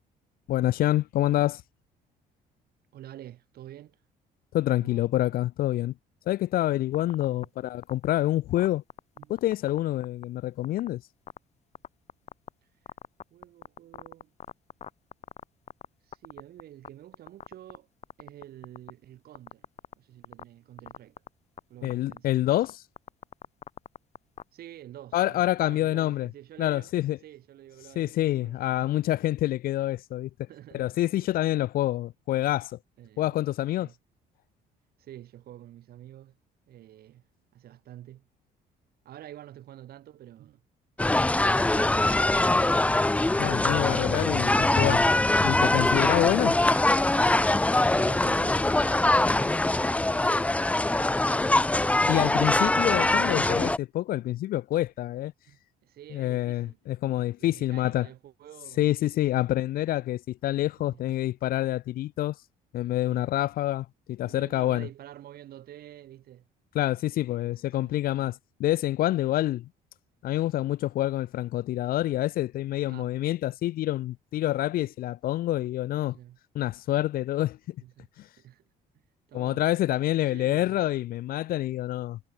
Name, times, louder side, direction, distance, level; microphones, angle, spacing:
voice 1, 0.5-1.6 4.5-5.9 6.3-8.8 9.3-11.0 21.8-22.8 25.1-26.3 26.6-27.2 28.0-30.3 30.7-32.8 33.2-33.9 43.4-45.0 45.4-46.6 52.1-55.3 56.1-58.1 58.8-62.3 62.7-64.9 66.7-69.7 70.2-76.2 76.5-77.6 78.2-78.3 79.3-82.2, left 14 dB, 60° left, 0.5 m, -27 dB
voice 2, 2.9-4.0 4.8-5.1 7.2-7.5 9.2-9.3 13.3-14.3 16.0-17.9 18.2-19.7 20.0-21.2 21.7-22.4 24.5-26.9 27.2-28.8 30.5-30.9 31.4-31.6 33.0-33.4 33.8-34.0 35.0-36.4 36.7-37.2 37.5-38.3 39.1-40.6 47.8-50.3 50.8-51.5 55.5-56.8 57.4-59.0 60.8-61.1 63.1-63.3 64.2-66.5 67.4-68.3 72.9-73.1 76.0-76.4 77.8-78.1 78.4-78.6 79.3-79.6 80.3-80.8, right 12 dB, 65° right, 5.5 m, -48 dB
sound 1, 6.9-7.4 7.8-8.0 8.6-9.8 10.0-10.2 10.6-10.9 11.3-11.4 11.7-12.5 12.9-15.9 16.1-16.9 17.1-17.8 18.0-18.9 19.3-19.9 20.2-20.4 20.8-21.3 21.6-21.7 21.8-22.2 22.5-24.4, left 8 dB, 40° left, 1.1 m, -41 dB
sound 2, 41.0-53.8, left 2 dB, 10° left, 0.6 m, -23 dB
cardioid pair, 110°, 17 cm